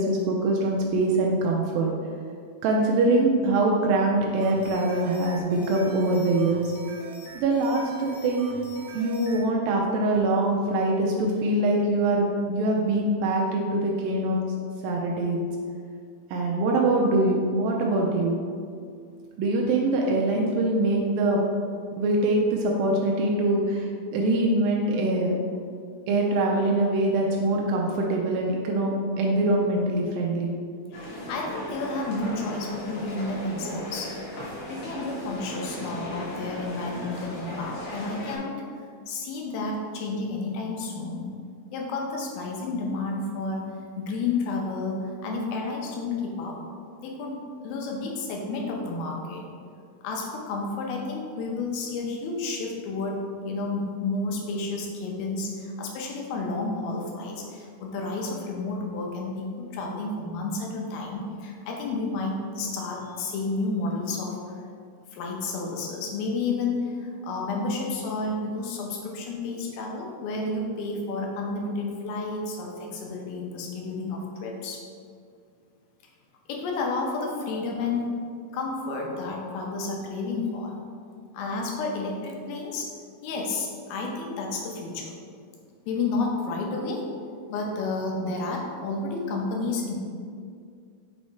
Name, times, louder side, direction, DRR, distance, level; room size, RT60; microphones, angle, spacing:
voice 1, 0.0-1.9 2.6-6.7 7.3-8.5 8.9-14.4 14.8-15.4 16.3-18.4 19.4-21.4 22.0-25.4 26.1-30.5, right 2 dB, 90° right, -1 dB, 2.0 m, -23 dB
sound 1, 4.4-9.4, right 2 dB, 75° right, 2.3 m, -44 dB
voice 2, 30.9-34.1 34.7-41.3 41.7-46.6 47.0-49.4 50.0-64.6 65.1-74.9 76.5-78.0 78.5-80.8 81.3-82.9 83.2-85.2 85.9-87.1 87.5-89.9, left 3 dB, 75° left, 0 dB, 2.6 m, -31 dB
sound 2, 30.9-38.4, equal, 55° left, 2.6 m, -36 dB
6.3 x 4.2 x 4.6 m, 2.2 s
omnidirectional pair, 4.7 m